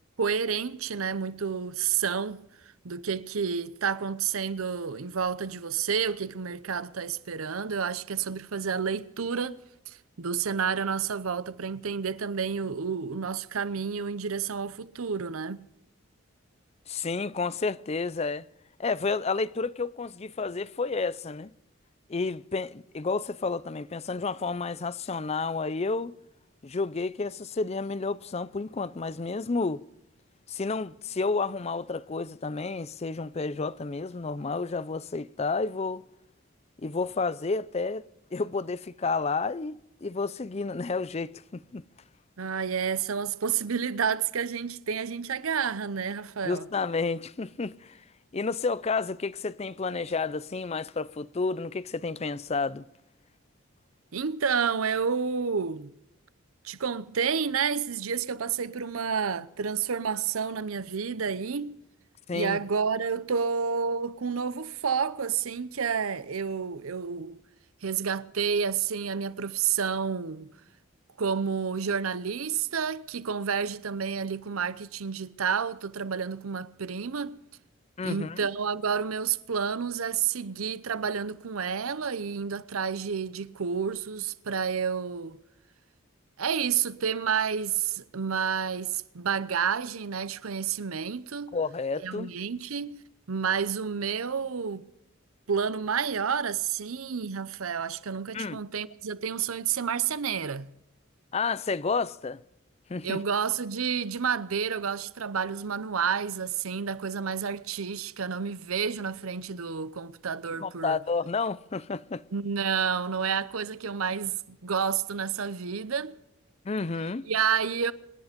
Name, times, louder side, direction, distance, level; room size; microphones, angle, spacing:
voice 1, 0.2-2.4 2.8-9.6 9.9-15.6 42.4-46.6 54.1-55.9 56.6-61.8 62.3-67.4 67.8-70.5 71.2-77.4 78.0-85.4 86.4-91.6 92.0-93.0 93.3-94.8 95.5-100.7 103.0-111.0 112.3-116.2 117.3-117.9, right 6 dB, 90° right, 0.7 m, -30 dB
voice 2, 16.9-18.5 18.8-21.5 22.1-26.1 26.6-29.8 30.5-36.0 36.8-41.8 46.4-48.0 48.3-52.8 62.3-62.6 78.0-78.4 91.5-92.3 98.3-98.6 101.3-102.4 102.9-103.2 110.6-112.2 116.6-117.3, left 4 dB, 30° left, 0.5 m, -31 dB
25.5 x 10.5 x 5.2 m
head